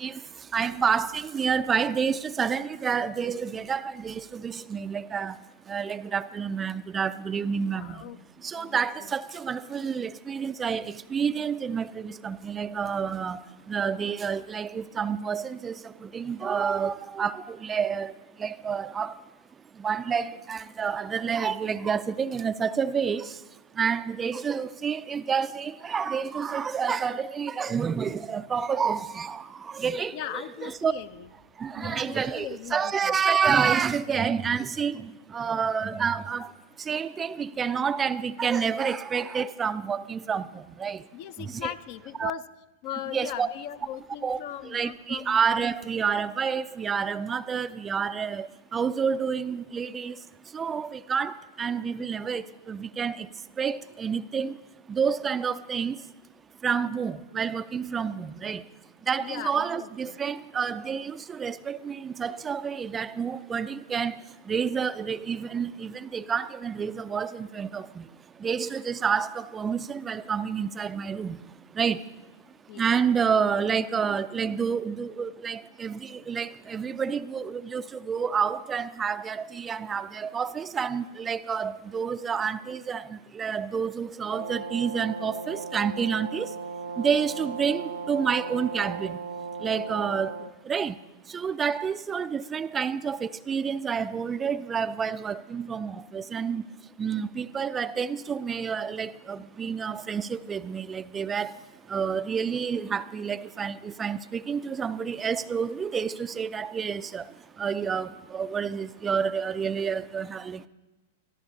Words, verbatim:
if I'm passing nearby, they used to suddenly they, are- they used to get up and they used to wish me like uh, uh, like good afternoon, ma'am, good afternoon, good evening, ma'am. So that is such a wonderful experience I experienced in my previous company. Like uh, the they uh, like if some persons is uh, putting uh, up la- like uh, up one leg and the other leg like they are sitting in a such a way, and they should see if they are seeing me, and they should sit uh, certainly in a good position, a proper position. Getting? Yeah, I So totally agree. I exactly totally agree such a with you. respect uh, I used to get and see. Uh, uh, uh, same thing we cannot and we can never expect it from working from home, right? Yes, See, exactly. uh, Because uh, yes, yeah, we working are from working home, from uh, like we from are, a, we are a wife, we are a mother, we are a household doing ladies. So we can't and we will never ex- we can expect anything, those kind of things from home while working from home, right? That is yeah, all is exactly. different. Uh, they used to respect me in such a way that nobody can raise a ra- even even they can't even raise a voice in front of me. They used to just ask a permission while coming inside my room, right? Yeah. And uh, like uh, like do, do like every like everybody go, used to go out and have their tea and have their coffees, and like uh, those uh, aunties and uh, those who serve the teas and coffees, canteen aunties, they used to bring to my own cabin, like uh, right. So that is all different kinds of experience I hold it while while working from office. And mm, people were tends to may uh, like uh, being a friendship with me, like they were uh, really happy. Like if I if I'm speaking to somebody else closely, they used to say that yes, uh, uh, yeah, uh, what is this? You're uh, really uh, ha- like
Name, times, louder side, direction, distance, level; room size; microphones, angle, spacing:
voice 1, 0.0-8.1 8.4-19.2 19.7-30.9 31.6-41.1 41.4-41.7 42.2-42.3 43.1-43.5 44.2-54.6 54.9-56.1 56.6-58.7 59.0-72.2 72.7-86.6 86.9-89.2 89.6-90.4 90.6-110.7, right 6 dB, 20° right, 0.4 m, -29 dB
voice 2, 7.6-8.2 8.6-9.1 30.1-31.3 31.7-33.2 41.1-42.5 42.8-45.4 59.2-60.2 72.7-73.0 73.5-73.7 74.1-74.5 90.4-90.5 99.6-100.0, left 11 dB, 50° left, 0.6 m, -39 dB
Brass instrument, 84.3-90.6, right 5 dB, 85° right, 0.5 m, -37 dB
24.0 x 13.0 x 2.8 m
hypercardioid pair, 105°, 0 cm